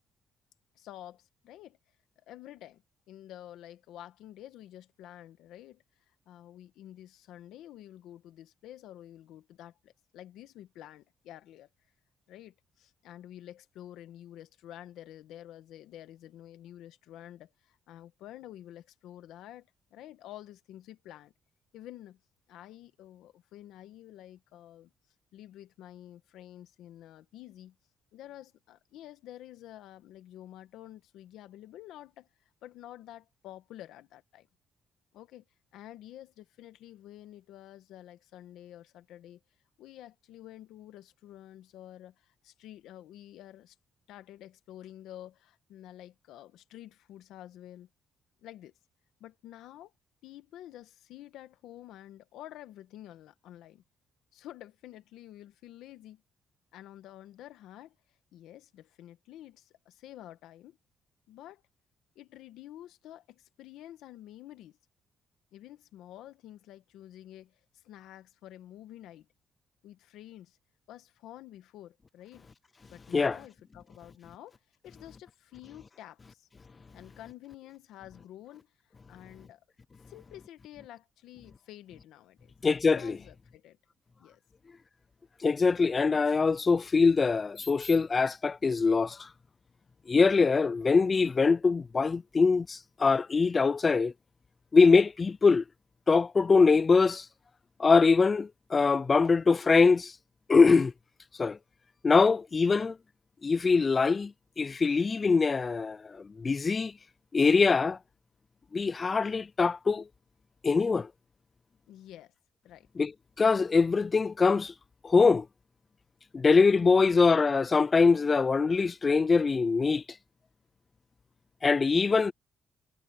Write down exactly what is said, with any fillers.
sobs, right? Every time in the like walking days we just planned, right? Uh, we in this Sunday we will go to this place or we will go to that place, like this we planned earlier, right? And we'll explore a new restaurant. There is there was a there is a new, a new restaurant uh, opened, we will explore that, right? All these things we planned. Even I uh, when I like uh, lived with my friends in uh, PZ, there was uh, yes, there is uh, like Zomato and Swiggy available, not but not that popular at that time. Okay, and yes, definitely when it was uh, like Sunday or Saturday, we actually went to restaurants or uh, street. Uh, we are started exploring the mm, like uh, street foods as well, like this. But now people just sit at home and order everything onli- online. So definitely we will feel lazy. And on the other hand, yes, definitely it's save our time, but it reduce the experience and memories. Even small things like choosing a snacks for a movie night with friends was fun before, right? But now, Yeah. if we talk about now, it's just a few taps, and convenience has grown, and simplicity will actually faded nowadays. It has Exactly. uh, faded. Yes. Exactly. And I also feel the social aspect is lost. Earlier, when we went to buy things or eat outside, we met people, talked to, to neighbors, or even uh, bumped into friends. Sorry. Now, even if we lie, if we live in a busy area, we hardly talk to anyone Yes. Right. because everything comes home. Delivery boys are uh, sometimes the only stranger we meet, and even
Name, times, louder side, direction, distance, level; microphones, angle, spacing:
voice 1, 0.7-1.8 2.3-5.8 6.2-11.7 12.3-21.3 21.7-22.2 22.5-24.9 25.3-27.7 28.1-32.3 32.6-34.5 35.1-35.4 35.7-39.4 39.8-43.8 44.1-47.9 48.4-48.7 49.2-49.9 50.2-53.8 54.3-56.2 56.7-57.9 58.3-60.8 61.3-61.6 62.1-64.8 65.5-69.3 69.8-70.6 70.9-72.5 72.9-74.6 74.8-76.5 76.9-79.6 80.1-82.5 82.8-83.8 84.2-84.4 111.9-112.3 112.6-112.9 116.8-117.3, left 13 dB, 85° left, 1.5 m, -49 dB
voice 2, 82.6-83.1 85.4-89.3 90.1-94.1 94.7-95.6 96.1-97.3 97.8-100.1 100.5-100.9 101.4-101.6 102.0-103.0 103.4-106.9 107.3-108.0 108.7-110.0 110.6-111.1 113.0-113.1 113.4-114.7 115.0-115.5 116.3-120.0 121.6-122.3, left 4 dB, 35° left, 0.4 m, -23 dB
cardioid pair, 90°, 0 cm